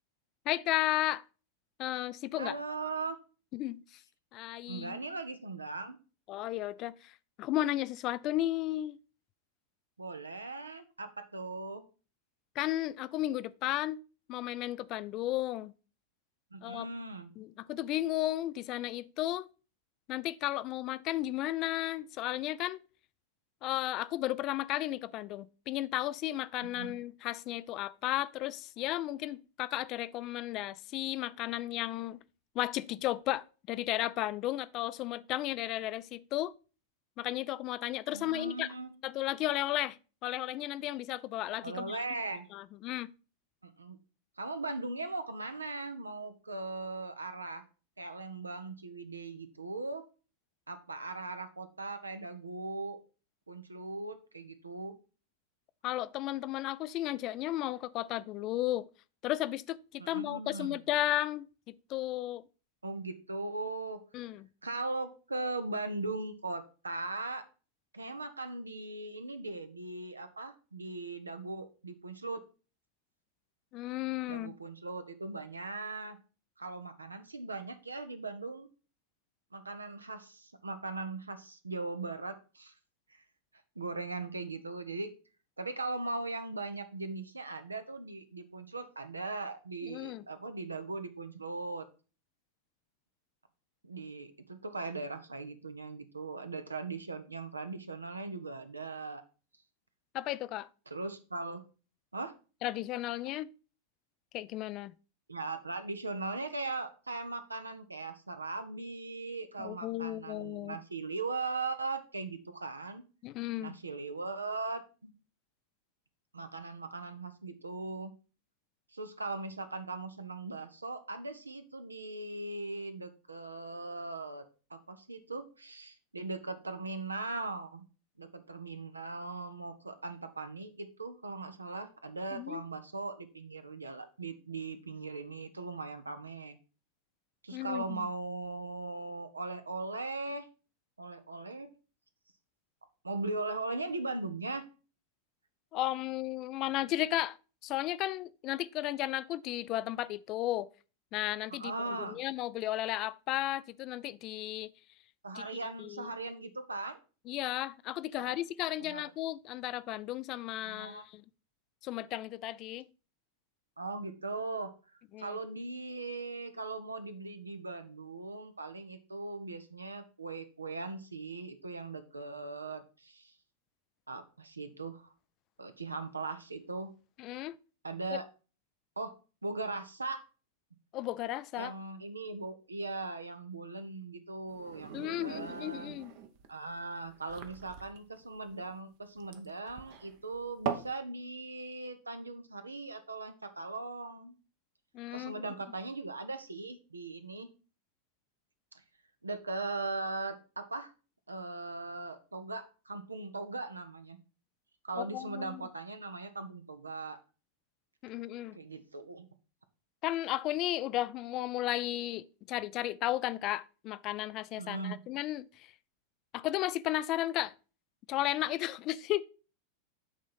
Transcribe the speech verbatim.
Hai Kak, Eh, sibuk nggak? Halo, Hai. enggak nih lagi senggang. Oh ya udah, aku mau nanya sesuatu nih. Boleh, apa tuh? Kan aku minggu depan mau main-main ke Bandung. Eh, Mm-mm. aku tuh bingung di sana itu nanti kalau mau makan gimana? Soalnya kan eh, aku baru pertama kali nih ke Bandung. Pingin tahu sih makanan Mm-mm. khasnya itu apa. Terus ya mungkin Kakak ada rekomendasi makanan yang wajib dicoba dari daerah Bandung atau Sumedang yang daerah-daerah situ. Makanya itu aku mau tanya. Terus sama ini Kak, Mm. satu lagi oleh-oleh. Oleh-olehnya nanti yang bisa aku bawa lagi ke Bandung. Oleh-oleh. Nah, hmm. Mm-mm. Kamu Bandungnya mau kemana? Mau ke arah kayak Lembang, Ciwidey gitu? Apa arah-arah kota kayak Dago, Punclut, kayak gitu? Kalau teman-teman aku sih ngajaknya mau ke kota dulu. Terus habis itu kita mau ke Mm-mm. Sumedang gitu. Oh gitu. Hmm. Kalau ke Bandung kota, kayak makan di ini deh, di apa? Di Dago, di Punclut. Dago Hmm. Punclut itu banyak. Kalau makanan sih banyak ya di Bandung. Makanan khas, makanan khas Jawa Barat, gorengan kayak gitu. Jadi, tapi kalau mau yang banyak jenisnya ada tuh di di Punclut ada di Hmm. apa di Dago di Punclut. Di itu tuh kayak daerah kayak gitunya gitu. Ada tradision yang tradisionalnya juga ada. Apa itu Kak? Terus kalau oh Tradisionalnya kayak gimana? ya tradisionalnya kayak kayak makanan kayak serabi, kayak makanan Oh. nasi liwet kayak gitu kan. Mm-mm. Nasi liwet, makanan-makanan khas gitu. Terus kalau misalkan kamu seneng bakso, ada sih itu di deket apa sih itu? Di deket terminal, deket terminal mau ke Antapani gitu kalau nggak salah ada tukang Mhm. bakso di pinggir jalan di di pinggir ini itu lumayan rame. Terus kalau Hmm. mau oleh-oleh, oleh-oleh, mau beli oleh-olehnya di Bandungnya. Om, mana aja deh Kak. Soalnya kan nanti ke rencanaku di dua tempat itu. Nah, nanti di Ah, Bandungnya mau beli oleh-oleh apa gitu nanti di di seharian seharian gitu kan? iya, aku tiga hari sih Kak rencanaku Nah, antara Bandung sama oh, Sumedang itu tadi. oh gitu. Hmm. Kalau di kalau mau dibeli di Bandung, paling itu biasanya kue-kuean sih, itu yang deket apa sih itu eh, Cihamplas itu Hmm. ada. Oh, Boga Rasa Oh, Boga yang Rasa. ini bo iya yang bolen gitu, yang Hmm. Hmm. Hmm. bolen. Hmm. Ah, kalau misalkan ke Sumedang, ke Sumedang itu bisa di Tanjung Sari atau Lancakalong. Ke Hmm. Sumedang katanya juga ada sih di ini deket apa? Eh, Toga, Kampung Toga namanya. Kalau di Sumedang Oh. kotanya namanya Kampung Toga, Hmm. Hmm. Hmm. kayak gitu. Kan aku ini udah mau mulai cari-cari tahu kan Kak makanan khasnya sana. Mm-mm. Cuman aku tuh masih penasaran Kak, colenak itu apa sih?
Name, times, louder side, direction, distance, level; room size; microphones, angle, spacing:
voice 1, 0.5-1.2 1.8-2.5 3.5-3.8 4.3-5.0 6.3-7.1 7.4-9.0 12.6-14.0 14.3-15.7 16.6-16.9 17.4-19.5 20.1-22.8 23.6-32.2 32.6-36.5 37.2-38.7 39.0-42.0 42.5-43.1 55.8-58.9 59.2-62.4 64.1-64.5 73.7-74.6 89.8-90.2 100.1-100.7 102.6-103.5 104.3-104.9 109.6-110.8 113.2-113.8 132.3-132.6 137.5-138.1 145.7-147.4 147.6-150.7 151.1-154.7 155.4-155.5 155.8-156.1 157.3-161.2 161.8-162.9 165.1-165.4 177.2-177.5 178.1-178.2 180.9-181.7 184.9-186.1 194.9-195.3 205.0-205.6 208.0-208.6 210.0-215.5 216.3-217.5 218.1-219.2, left 15 dB, 40° left, 0.3 m, -34 dB
voice 2, 2.4-3.2 4.7-6.0 10.0-11.8 16.5-17.3 26.7-26.9 38.1-38.9 41.6-42.4 43.6-44.0 44.4-47.6 48.0-50.0 50.7-53.0 53.5-54.9 60.0-60.8 62.8-64.0 64.6-67.4 67.9-72.4 74.3-76.2 76.6-78.7 79.5-82.7 83.1-83.2 83.8-85.1 85.6-91.9 93.8-99.2 100.9-101.6 102.1-102.3 105.3-113.0 113.6-115.1 116.3-118.1 118.9-124.4 124.7-127.8 128.2-136.5 137.4-140.5 141.0-141.7 143.0-144.6 151.5-152.2 155.2-157.0 158.2-158.3 158.8-159.1 160.6-161.0 163.8-164.7 165.2-173.3 174.1-175.1 175.6-176.9 177.8-178.3 179.0-179.1 179.4-180.2 181.6-186.0 186.5-194.3 195.1-197.5 198.7-198.8 199.2-200.9 201.3-204.2 204.8-207.2 208.5-209.3 214.6-215.0, right 3 dB, 80° right, 0.8 m, -39 dB
sound 1, 184.5-191.0, right 8 dB, 50° right, 0.9 m, -42 dB
8.7 x 3.6 x 5.7 m
figure-of-eight pair, 90°, 0 cm